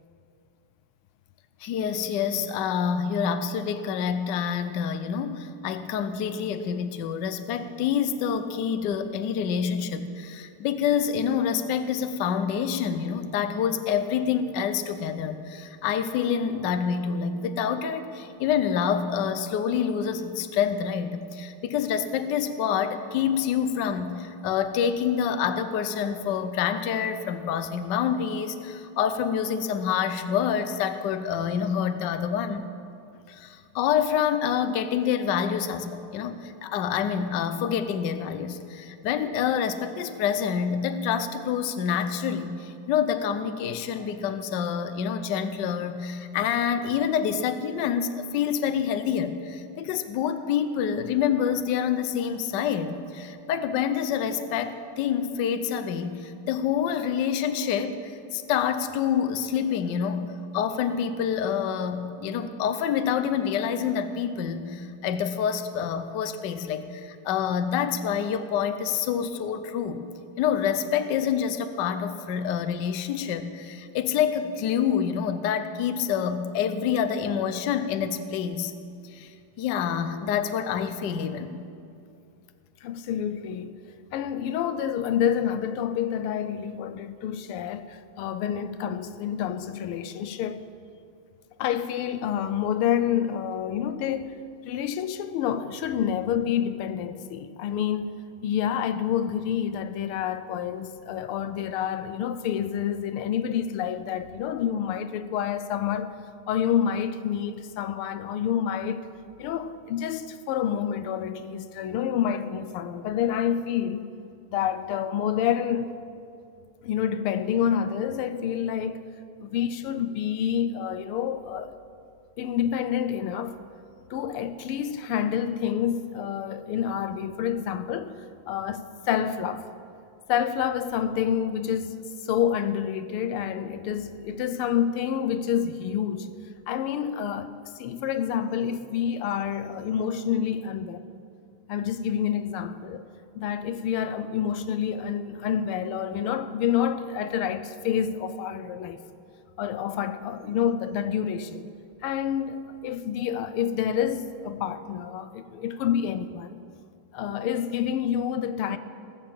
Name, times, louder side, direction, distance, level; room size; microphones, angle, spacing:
voice 1, 1.6-32.6 33.3-70.0 70.4-78.7 79.1-79.3 79.6-81.6, left 8 dB, 65° left, 1.2 m, -27 dB
voice 2, 82.8-83.8 84.1-90.6 91.6-106.1 106.5-109.1 109.4-114.1 114.5-115.9 116.8-119.0 119.4-121.7 122.4-123.6 124.1-128.1 128.5-129.7 130.3-136.3 136.7-141.1 141.7-143.0 143.3-149.0 149.6-151.7 152.0-156.6 157.1-158.8, left 9 dB, 85° left, 1.5 m, -28 dB
19.0 x 6.8 x 7.4 m
omnidirectional pair, 2.4 m